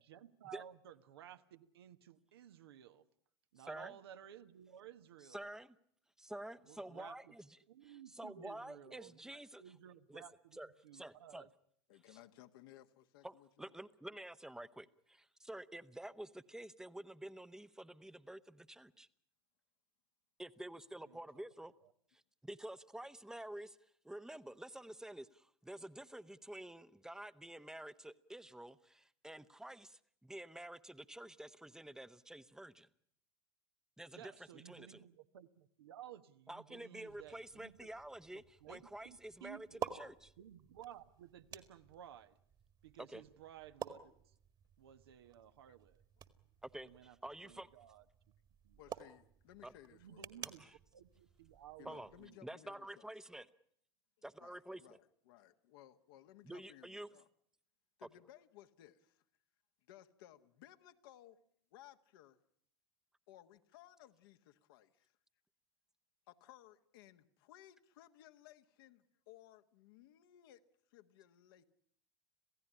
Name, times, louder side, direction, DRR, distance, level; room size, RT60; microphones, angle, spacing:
voice 1, 0.0-3.0 3.5-5.4 6.6-7.3 7.7-10.6 10.8-11.5 21.1-21.5 34.1-37.8 38.3-39.9 40.4-42.4 42.8-44.0 44.8-46.0 46.8-47.2 47.4-48.0 48.6-49.0 50.0-50.6 50.9-52.4, right 10 dB, 70° right, 9 dB, 1.2 m, -56 dB
voice 2, 3.6-3.9 5.2-5.8 6.2-7.5 7.8-9.6 10.1-10.2 10.5-11.5 13.2-19.1 20.4-21.7 22.1-23.8 24.0-32.9 34.0-35.0 36.5-40.3 43.1-43.2 46.6-47.7 49.6-49.7 50.4-50.8 51.8-52.1 52.4-53.5 54.2-55.0 56.4-57.1, right 1 dB, 5° right, 14 dB, 1.0 m, -49 dB
voice 3, 11.9-13.7 45.2-45.3 45.7-45.8 46.2-46.3 48.8-50.5 51.8-53.1 54.4-57.3 58.0-59.2 59.9-61.4 61.7-62.4 63.3-65.2 66.3-70.6 70.9-71.6, left 13 dB, 60° left, 8 dB, 1.5 m, -60 dB
sound 1, 37.1-52.3, right 8 dB, 30° right, 1.9 m, -52 dB
27.5 x 16.0 x 10.0 m, 0.68 s
figure-of-eight pair, 85°, 14 cm